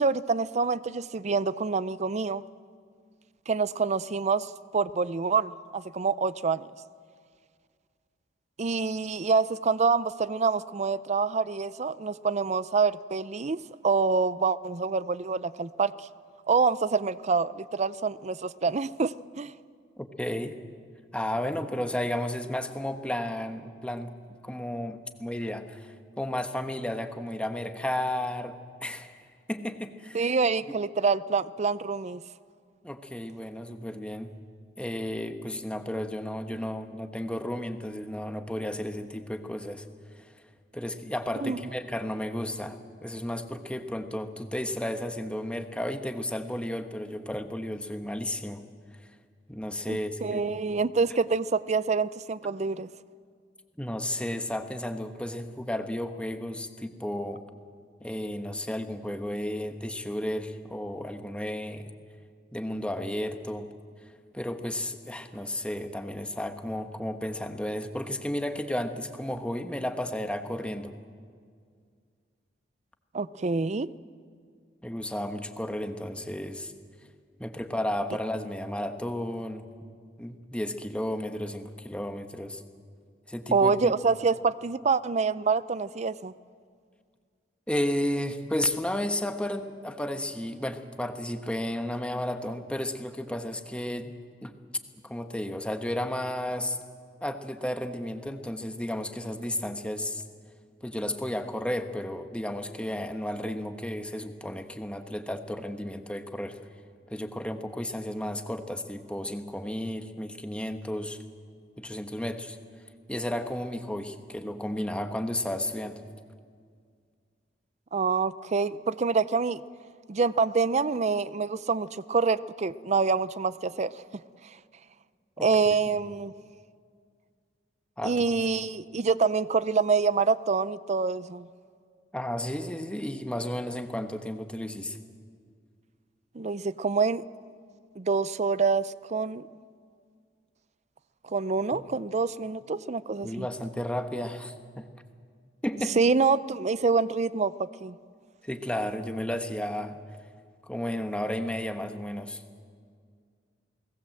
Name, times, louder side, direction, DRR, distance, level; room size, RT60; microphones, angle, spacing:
voice 1, 0.0-2.4 3.5-6.7 8.6-15.9 16.5-19.5 30.1-32.2 41.4-41.6 49.9-52.9 73.1-73.9 83.5-86.3 117.9-119.6 120.1-123.9 125.4-126.3 128.0-131.5 136.3-137.2 138.0-139.4 141.2-143.5 146.0-148.0, right 4 dB, 40° right, 17 dB, 0.5 m, -26 dB
voice 2, 20.2-20.6 21.1-24.1 24.4-28.6 28.8-29.2 29.5-30.3 32.8-34.3 34.8-39.8 40.2-40.3 40.7-48.6 49.5-50.6 53.8-57.4 58.0-61.9 62.5-63.7 64.3-70.9 74.8-76.7 77.4-79.7 80.2-82.6 83.3-83.9 87.7-94.1 94.4-94.5 95.0-96.8 97.2-100.2 100.8-106.6 107.1-111.2 111.8-112.6 113.1-116.0 125.4-125.5 128.0-128.2 132.1-135.0 141.7-141.8 143.2-144.9 145.6-146.0 148.4-150.0 150.7-152.4, left 1 dB, 5° left, 7 dB, 1.3 m, -33 dB
29.5 x 18.5 x 7.7 m, 2.1 s
head